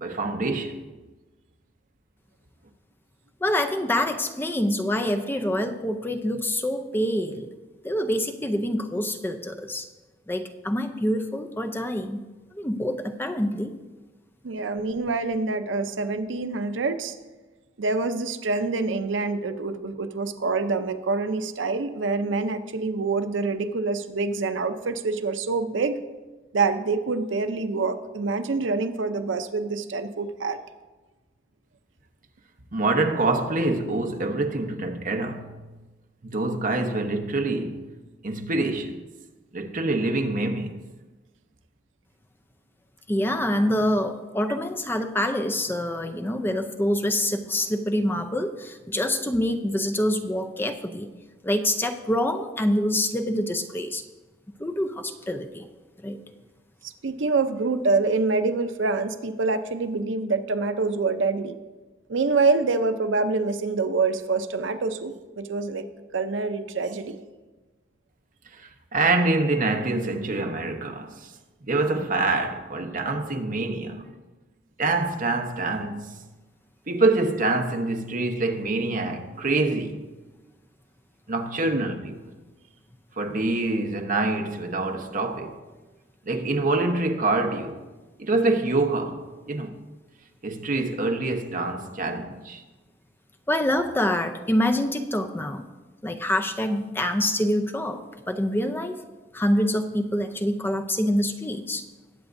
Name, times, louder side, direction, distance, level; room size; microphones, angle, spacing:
voice 1, 0.0-0.8 32.7-35.7 36.2-37.9 38.2-39.0 39.5-40.8 68.5-71.3 71.7-74.1 74.8-76.2 76.9-80.0 81.3-82.2 83.2-85.6 86.3-87.8 88.2-89.8 90.4-92.6, right 2 dB, 45° right, 1.0 m, -26 dB
voice 2, 3.4-7.5 7.8-9.9 10.3-12.2 12.5-13.7 43.1-51.1 51.4-54.0 54.6-55.7 56.0-56.2 93.5-95.7 96.0-98.9 99.3-101.8, left 1 dB, 10° left, 0.5 m, -26 dB
voice 3, 14.4-17.1 17.8-26.0 26.5-30.6 56.8-61.5 62.1-65.9 66.1-67.2 81.6-81.9, right 3 dB, 85° right, 0.6 m, -26 dB
21.0 x 8.0 x 2.6 m
head